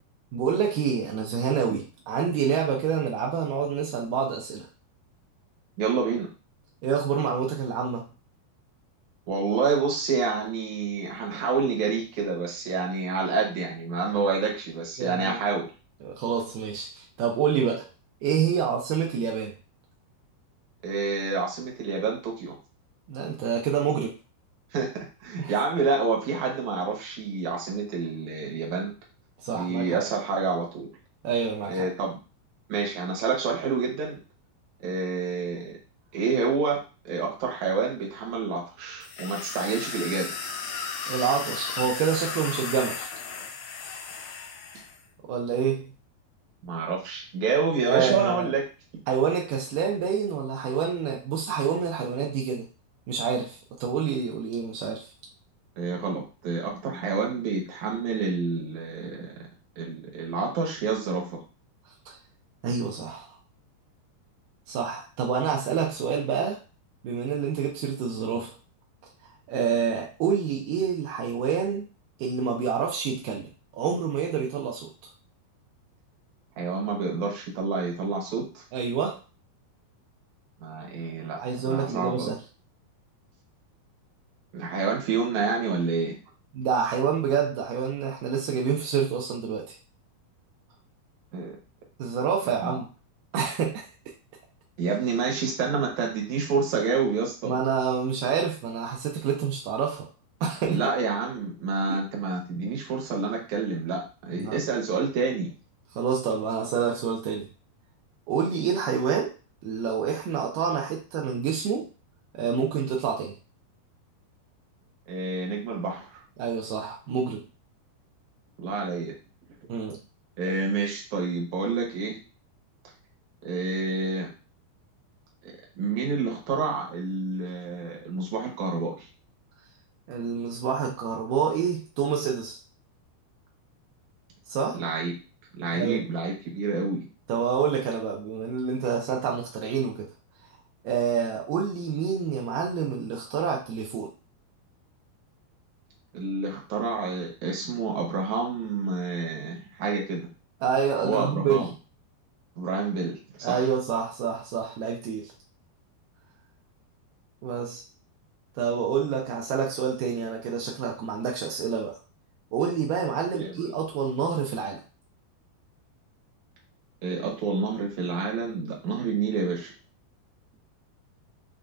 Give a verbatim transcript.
بقول لك ايه، انا زهقان قوي. عندي لعبه كده نلعبها، نقعد نسال بعض اسئله. يلا بينا. ايه اخبار معلوماتك العامه؟ والله بص يعني هنحاول نجاريك كده بس يعني على قد يعني ما ما وعدكش بس يعني يعني هحاول. خلاص ماشي. طب قول لي بقى، ايه هي عاصمه اليابان؟ إيه عاصمة اليابان؟ طوكيو. لا انت كده مجرم. يا عم لا، هو في حد ما يعرفش عاصمة ال- اليابان؟ صح، معاك دي حق. أسهل حاجة على طول. ايوه معاك إيه حق. طب ماشي، أنا أسألك سؤال حلو جدا. إيه إيه هو إيه أكتر حيوان بيتحمل العطش وما تستعجلش في الإجابة؟ العطش هو كده شكله مش الجمل، ولا ايه؟ ما أعرفش، جاوب يا باشا وأنا أقول آه... لك. حيوان الكسلان باين، ولا حيوان، بص حيوان من الحيوانات دي كده. مش عارف، طب قول لي قول لي ايه، مش عارف. آه، غلط. آه، أكتر حيوان بيتحمل ال- آه، ال- العطش هي الزرافة. ايوه صح. صح، طب انا هسألك سؤال بقى. بما ان اللي انت جبت سيرة الزرافة، آه قول لي ايه الحيوان اللي ما بيعرفش يتكلم، عمره ما يقدر يطلع صوت؟ حيوان ما بيقدرش يطلع يطلع صوت؟ ايوه. ما إيه، لا عايز اقول لك لا الاجابه صعبة. سهله. الحيوان في يومنا يعني ولا إيه؟ ده حيوان بجد، حيوان احنا لسه جايبين في سيرته اصلا دلوقتي. آه، الزرافه يا ما عم. يا ابني ماشي، استنى ما تدينيش فرصة أجاوب يا ما اسطى. انا مش عارف، ما انا حسيتك ان انت مش تعرفها. لا يا عم، ما أنت ما تدينيش فرصة إن أنا أتكلم، لا اسأل سؤال تاني. خلاص، طب انا هسألك سؤال تاني. قول لي ايه الحيوان لو احنا قطعنا حته من جسمه آه، ممكن تطلع تاني؟ آه، نجم البحر. ايوه صح، مجرم. الله عليا. مم. آه، ماشي طيب، بقول لك إيه. آه، مين اللي اخترع ال- المصباح الكهربائي؟ المصباح الكهربائي توماس اديسون. صح. لعيب. لعيب ايوه. لعيب كبير قوي. طب اقول لك انا بقى، بما ان انت سألت عن المخترعين وكده، آه قول لي مين يا معلم اللي اخترع التليفون؟ اللي اخترع اسمه ابراهام آه، حاجة كده. ايوه هو جرام ابراهام. بيل. ابراهيم بيل، ايوه صح. صح صح صح، لعيب تقيل. بس. طب اقول لك، هسألك سؤال تاني، انا كده شكلك ما عندكش اسئله بقى. قول لي بقى يا معلم، ايه اطول نهر في العالم؟ آه، اطول نهر في العالم ده نهر النيل يا باشا.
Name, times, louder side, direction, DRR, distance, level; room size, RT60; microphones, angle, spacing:
voice 1, 0.3-4.7 6.8-8.0 15.0-15.4 16.0-17.9 18.2-19.5 23.1-24.1 25.4-25.5 29.4-30.0 31.2-31.9 41.1-43.1 45.3-45.9 47.9-48.5 49.1-52.7 53.1-55.0 62.1-62.2 62.6-63.3 64.7-66.6 67.0-68.5 69.5-71.9 72.2-74.9 78.7-79.2 81.4-82.4 86.5-89.7 92.0-92.9 93.3-93.9 97.5-100.1 100.4-100.8 101.9-102.0 104.4-104.6 105.9-107.5 108.3-109.3 109.6-111.9 112.3-113.4 116.4-117.4 119.7-120.0 130.1-132.6 134.5-134.8 135.7-136.0 137.3-140.1 140.8-144.1 150.6-151.7 153.4-155.3 157.4-157.8 158.6-162.0 162.5-164.8, right 7 dB, 90° right, -1 dB, 1.8 m, -27 dB
voice 2, 5.8-6.3 9.3-15.7 20.8-22.5 24.7-28.9 29.5-30.9 31.7-32.2 32.7-34.2 34.8-35.7 36.1-36.8 37.1-40.3 46.6-48.6 55.8-59.5 59.8-61.4 76.6-78.6 80.6-81.4 81.7-82.3 84.5-86.2 91.3-91.6 92.6-92.8 94.8-97.6 100.7-105.5 115.1-116.2 118.6-119.1 120.4-122.2 123.4-124.3 125.8-129.1 134.7-135.2 135.5-137.1 146.1-150.3 151.0-151.7 152.6-153.6 163.3-163.7 167.0-169.7, right 4 dB, 70° right, -1 dB, 1.8 m, -28 dB
sound 1, 39.0-45.0, left 5 dB, 90° left, 1.9 m, -35 dB
6.6 x 2.3 x 2.5 m, 0.33 s
omnidirectional pair, 4.6 m